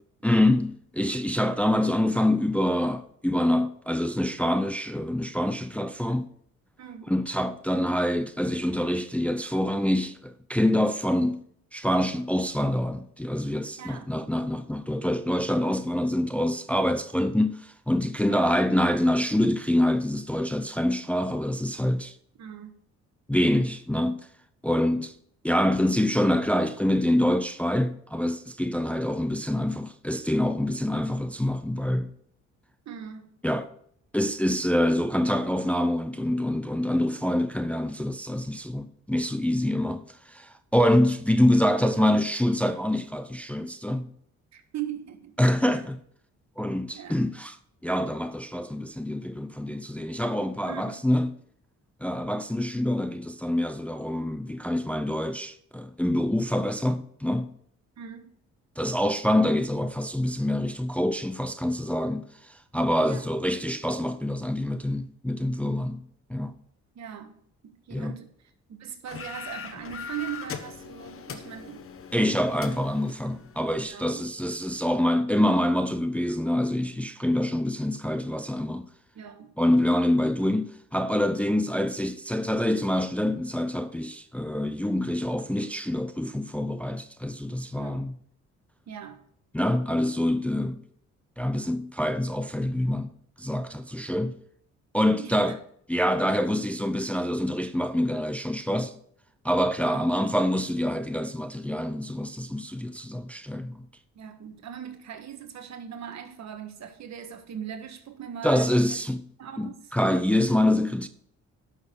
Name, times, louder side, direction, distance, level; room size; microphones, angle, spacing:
voice 1, 0.2-6.3 7.1-11.5 11.7-22.2 23.3-24.3 24.6-25.2 25.4-32.1 33.4-33.7 34.1-44.1 45.4-46.0 46.6-47.6 47.8-51.3 52.0-57.5 58.8-66.5 67.9-68.2 72.1-78.9 79.6-88.2 89.5-90.8 91.4-94.4 94.9-95.6 95.9-99.0 99.4-103.9 108.4-109.3 109.6-111.1, left 1 dB, 5° left, 0.6 m, -26 dB
voice 2, 6.8-7.1 13.8-14.1 18.2-18.5 22.4-22.8 32.8-33.4 41.9-42.1 44.5-45.3 45.7-45.8 46.9-47.2 50.6-51.0 58.0-58.3 63.0-63.3 66.9-67.4 67.6-68.3 68.7-71.8 73.7-74.2 79.1-79.5 87.8-88.1 88.9-89.2 95.2-95.6 99.8-100.1 104.1-109.0 109.4-109.9, right 9 dB, 65° right, 1.5 m, -40 dB
sound 1, 69.1-74.0, left 7 dB, 45° left, 1.1 m, -40 dB
11.5 x 6.4 x 5.2 m
cardioid pair, 90°, 30 cm